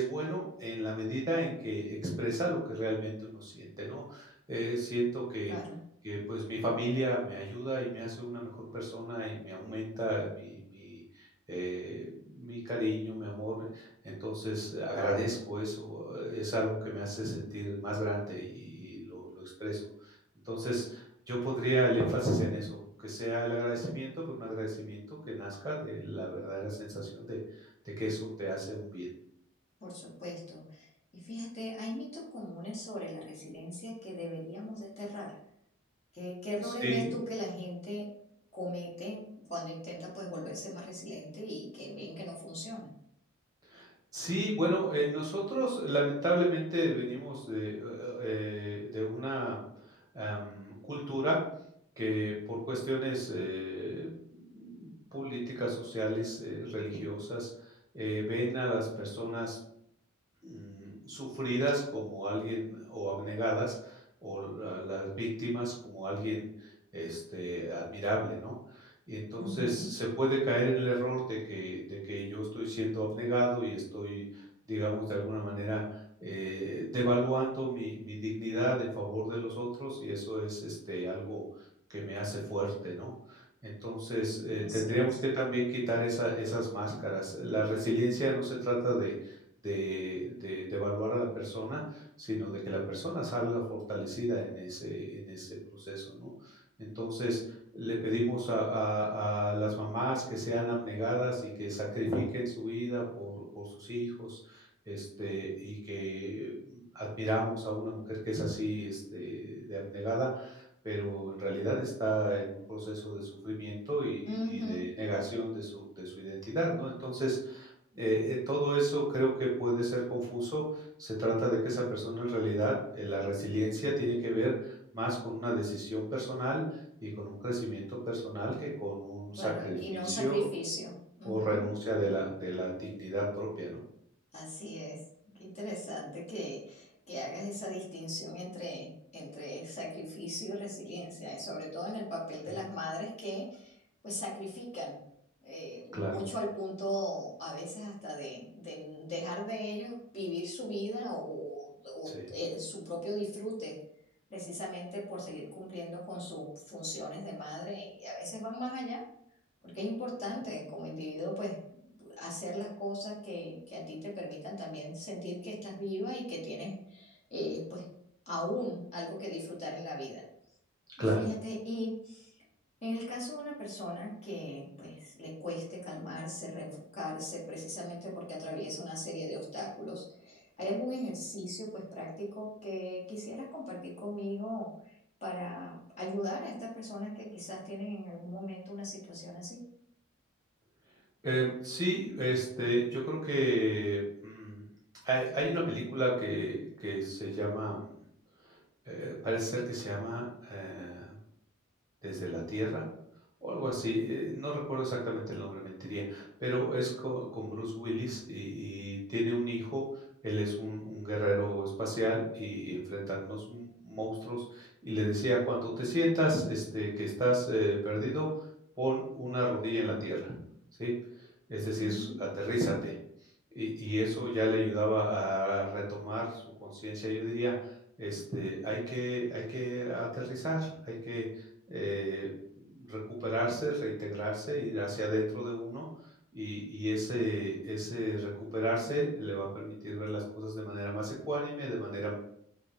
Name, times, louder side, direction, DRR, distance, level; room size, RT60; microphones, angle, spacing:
voice 1, 0.0-5.5 6.0-20.2 20.4-22.8 23.0-27.7 28.0-29.1 36.6-37.1 43.6-49.6 49.9-51.4 52.0-59.6 60.4-81.6 81.9-89.4 89.6-93.6 93.9-130.5 131.2-133.8 145.9-146.2 152.1-152.3 171.0-171.3 191.2-194.6 195.0-197.9 198.4-198.6 198.8-201.2 202.0-202.8 203.4-218.5 218.8-220.3 220.8-223.0 223.5-232.3 232.6-235.9 236.3-242.2, right 1 dB, 20° right, -4 dB, 0.9 m, -33 dB
voice 2, 5.5-5.8 29.8-35.3 36.1-38.0 38.5-42.9 69.4-69.9 84.6-85.1 114.2-114.8 129.4-131.6 134.3-135.0 135.2-145.0 145.4-153.7 154.3-159.0 159.6-167.8 168.3-170.2 171.0-172.3 172.8-184.9 185.2-189.6 221.7-222.2, left 1 dB, 30° left, -5 dB, 1.3 m, -39 dB
5.1 x 2.2 x 2.9 m, 0.69 s
head